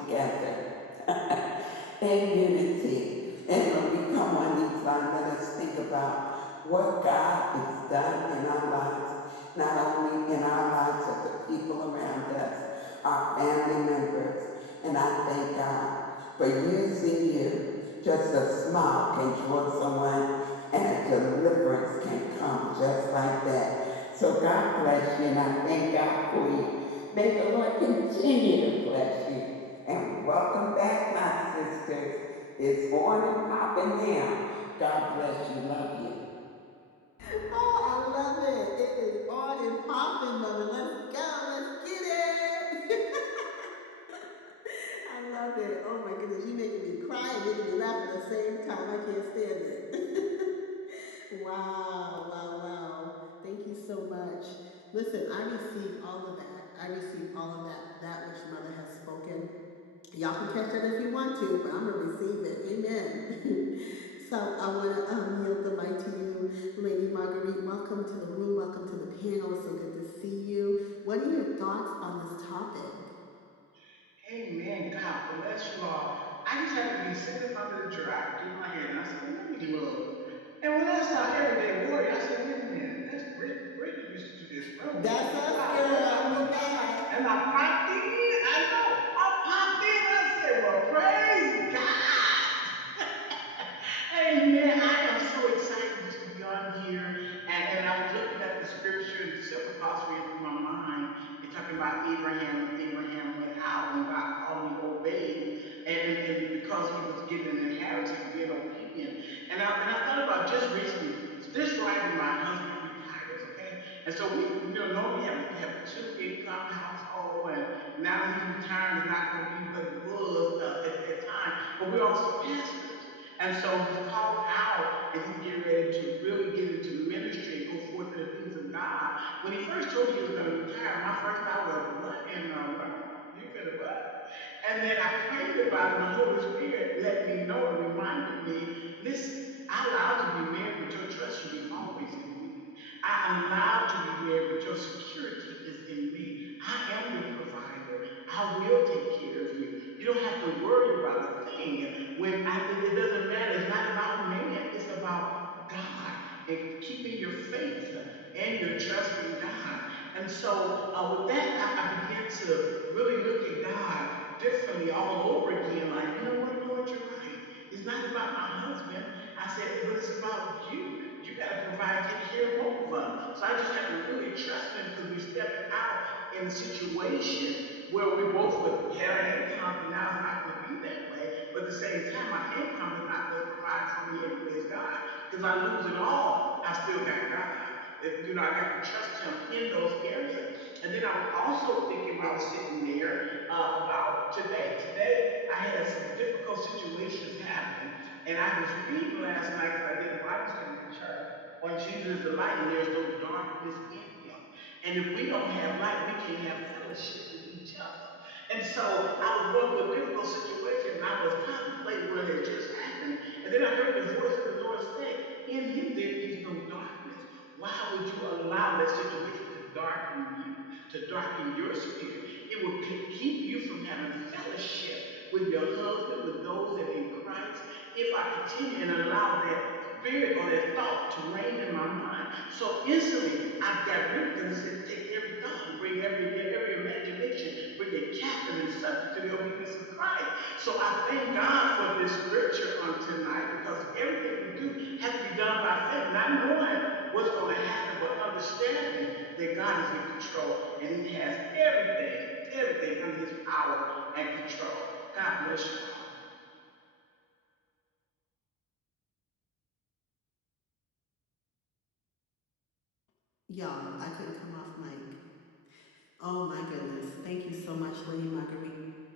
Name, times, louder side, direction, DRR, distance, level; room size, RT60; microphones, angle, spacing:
voice 1, 0.1-0.5 1.1-3.0 3.5-9.0 9.3-11.2 11.5-15.9 16.4-29.4 29.9-32.1 32.6-36.1, left 2 dB, 35° left, -7 dB, 2.5 m, -28 dB
voice 2, 37.2-43.7 44.1-44.3 44.6-50.5 50.9-53.1 53.4-54.5 54.9-59.5 60.1-72.9 84.6-87.0 263.5-265.0 265.7-265.9 266.2-268.7, left 4 dB, 85° left, -2 dB, 2.0 m, -33 dB
voice 3, 74.2-80.0 80.2-80.4 80.6-85.1 85.5-92.7 93.0-93.1 93.8-111.1 111.4-139.4 139.7-155.2 155.7-164.1 164.4-187.7 188.0-201.3 201.6-229.6 230.0-252.2 252.5-256.1, right 2 dB, 70° right, -4 dB, 4.1 m, -31 dB
24.0 x 10.5 x 3.8 m, 2.5 s
cardioid pair, 90°, 30 cm